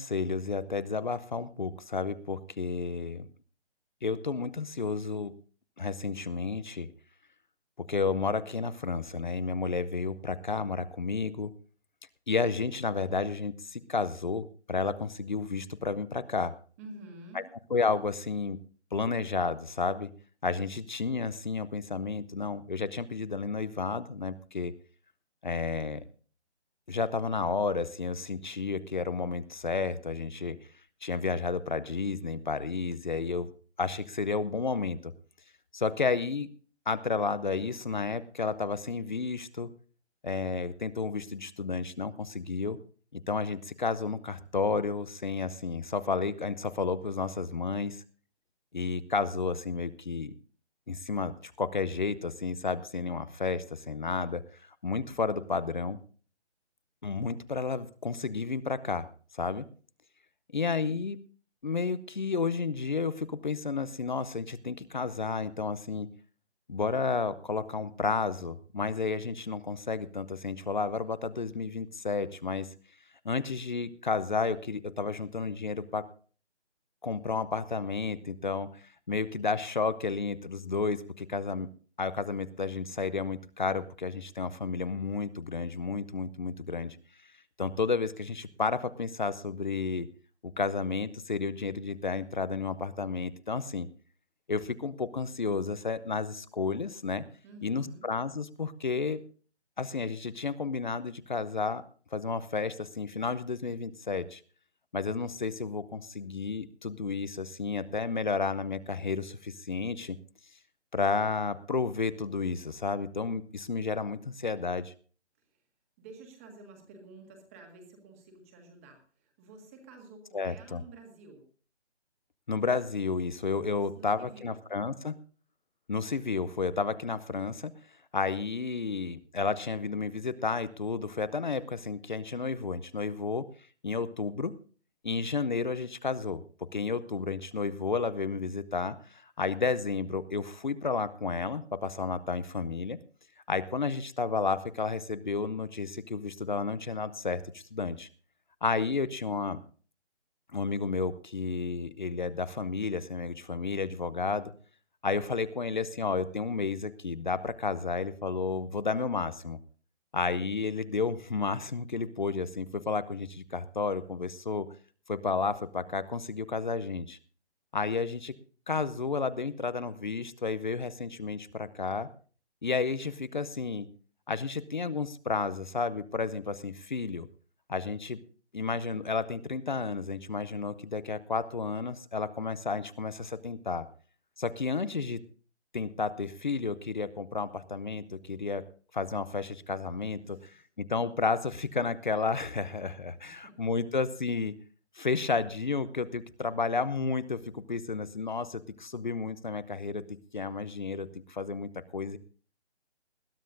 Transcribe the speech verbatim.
Conselhos e até desabafar um pouco, sabe, porque eu tô muito ansioso recentemente, porque eu moro aqui na França, né, e minha mulher veio pra cá morar comigo, e a gente, na verdade, a gente se casou pra ela conseguir o visto pra vir pra cá. Mas Uhum. não foi algo, assim, planejado, sabe. A gente tinha, assim, o pensamento não, eu já tinha pedido ela em noivado, né, porque, eh, já estava na hora, assim, eu sentia que era o momento certo, a gente tinha viajado pra Disney em Paris, e aí eu achei que seria um bom momento. Só que aí, atrelado a isso, na época ela estava sem visto, eh, tentou um visto de estudante, não conseguiu, então a gente se casou no cartório, sem, assim, só falei a gente só falou para as nossas mães, e casou, assim, meio que em cima de qualquer jeito, assim, sabe, sem nenhuma festa, sem nada, muito fora do padrão. Muito para ela conseguir vir pra cá, sabe. E aí, meio que hoje em dia eu fico pensando assim: "Nossa, a gente tem que casar, então, assim, bora colocar um prazo", mas aí a gente não consegue tanto assim, a gente falou: "Ah, bora botar dois mil e vinte e sete", mas antes de casar eu queria eu estava juntando dinheiro pra comprar um apartamento, então meio que dá choque ali entre os dois, porque casam aí o casamento da gente sairia muito caro, porque a gente tem uma família muito grande, muito, muito, muito grande. Então toda vez que a gente para pra pensar sobre o casamento, seria o dinheiro de dar entrada em um apartamento. Então, assim, eu fico um pouco ansioso essa nas escolhas, né, e nos Uhum. prazos, porque, assim, a gente já tinha combinado de casar, fazer uma festa, assim, final de dois mil e vinte e sete, mas eu não sei se eu vou conseguir tudo isso, assim, até melhorar na minha carreira o suficiente pra prover tudo isso, sabe. Então isso me gera muita ansiedade. Deixa eu te fazer umas perguntas para ver se eu consigo te ajudar. Você casou com ela no Certo. Brasil? No Brasil, isso. Eu eu Isso, no estava aqui na civil. França no civil, foi. Eu estava aqui na França, aí ela tinha vindo me visitar e tudo, foi até na época, assim, que a gente noivou. A gente noivou em outubro e em janeiro a gente casou, porque em outubro a gente noivou, ela veio me visitar, aí dezembro eu fui pra lá com ela, pra passar o Natal em família, aí quando a gente estava lá foi que ela recebeu notícia que o visto dela não tinha dado certo de estudante. Aí eu tinha uma um amigo meu que ele é da família, assim, amigo de família, advogado, aí eu falei com ele assim: "Ó, eu tenho um mês aqui, dá pra casar?" Ele falou: "Vou dar meu máximo". Aí ele deu o máximo que ele pôde, assim, foi falar com gente de cartório, conversou, foi pra lá, foi pra cá, conseguiu casar a gente. Aí a gente casou, ela deu entrada no visto, aí veio recentemente pra cá, e aí a gente fica assim, a gente tem alguns prazos, sabe, por exemplo, assim, filho, a gente imagina ela tem trinta anos, a gente imaginou que daqui a quatro anos ela começar a gente começasse a tentar. Só que antes de tentar ter filho, eu queria comprar um apartamento, eu queria fazer uma festa de casamento, então o prazo fica naquela muito, assim, fechadinho, que eu tenho que trabalhar muito, eu fico pensando assim: "Nossa, eu tenho que subir muito na minha carreira, eu tenho que ganhar mais dinheiro, eu tenho que fazer muita coisa".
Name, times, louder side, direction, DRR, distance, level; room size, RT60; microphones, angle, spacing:
voice 1, 0.0-3.3 4.0-5.4 5.8-6.9 7.8-11.5 12.3-16.5 17.3-17.4 17.7-18.6 18.9-20.1 20.4-24.7 25.4-26.0 26.9-30.6 31.0-33.5 33.8-35.1 35.7-36.5 36.9-39.7 40.2-42.8 43.1-48.0 48.7-50.3 50.9-56.0 57.0-59.1 59.3-59.7 60.5-61.2 61.6-66.1 66.7-72.7 73.2-76.1 77.0-81.7 82.0-87.0 87.6-90.1 90.4-93.9 94.5-97.2 97.6-99.2 99.8-101.8 102.1-104.4 104.9-110.2 110.9-114.9 120.3-120.8 122.5-125.2 125.9-127.7 128.1-133.5 133.8-134.6 135.0-136.4 136.7-143.0 143.5-148.1 148.6-149.6 150.5-154.5 155.0-159.6 160.1-164.7 165.1-167.2 167.7-168.3 168.7-172.1 172.6-173.9 174.3-177.3 177.7-178.2 178.5-183.9 184.4-185.2 185.7-188.6 188.9-194.6 195.0-202.2, left 4 dB, 45° left, 16 dB, 0.7 m, -32 dB
voice 2, 16.8-17.4 97.4-98.1 115.4-115.7 116.0-121.5 123.7-124.6 190.2-190.7 193.2-193.5, right 2 dB, 15° right, 4 dB, 1.7 m, -50 dB
20.5 x 12.5 x 2.6 m, 0.41 s
figure-of-eight pair, 160°, 34 cm